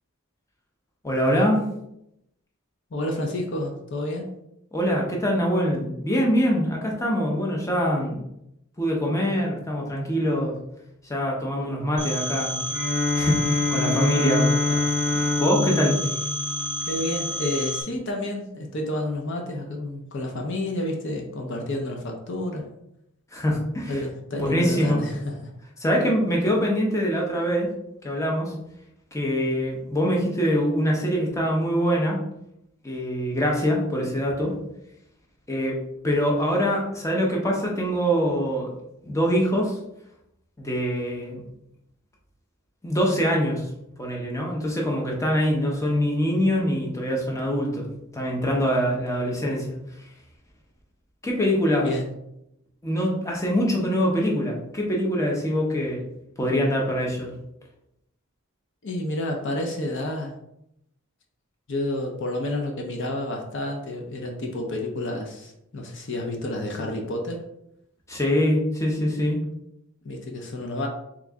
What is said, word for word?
Hola, hola. Hola Francisco, ¿todo bien? Hola, ¿qué tal, Nahuel? Bien, bien, acá estamos. Bueno, ya pude comer, estamos tranquilos, ya tomando unos mates acá con la familia. ¿Vos qué tal? Qué bien. Eh, sí, también estoy tomando unos mates acá con, con la familia, ¿viste? Compartiendo la factura. Está, está lindo, está. Buenísimo. ¿Sabés que me quedó pendiente de la otra vez que hablamos? Que vos me dijiste una serie que estaba muy buena. Eh, gracias por ese dato. Eh, pero ahora, ¿sabés lo que pasa? Tengo dos hijos de doce años, ponele, ¿no? Entonces como que están ahí, no son ni niños ni todavía son adultos, están entrando a la, la adolescencia. ¿Qué películas? Bien. No, hace mucho que no veo películas. ¿Qué película decís vos que podrían dar para ellos? Y mira, para esa edad, yo por lo menos lo que miraba bastante eran tipo películas, no sé si has visto las de Harry Potter, Sí, sí, sí, sí. viste que son una banda.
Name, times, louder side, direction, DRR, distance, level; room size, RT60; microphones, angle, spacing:
voice 1, 1.0-1.6 4.7-8.1 8.8-10.5 11.1-12.6 13.1-14.5 15.1-16.0 23.3-24.0 24.3-25.0 25.8-27.7 28.0-28.5 29.1-32.2 32.8-34.6 35.5-35.8 36.0-38.7 39.0-39.8 40.6-41.4 42.8-43.7 44.0-47.9 48.1-49.8 51.2-51.9 52.8-56.0 56.4-57.4 68.1-69.4, equal, 15° left, -2 dB, 0.7 m, -24 dB
voice 2, 2.9-4.3 14.5-14.8 16.9-22.7 23.9-25.5 51.8-52.1 58.8-60.4 61.7-67.4 70.0-70.9, left 1 dB, 55° left, 2 dB, 0.6 m, -30 dB
Telephone, 12.0-17.8, equal, 75° left, 1.2 m, -30 dB
Bowed string instrument, 12.7-17.1, left 3 dB, 40° left, 1.4 m, -25 dB
3.6 x 3.0 x 3.5 m, 0.80 s
head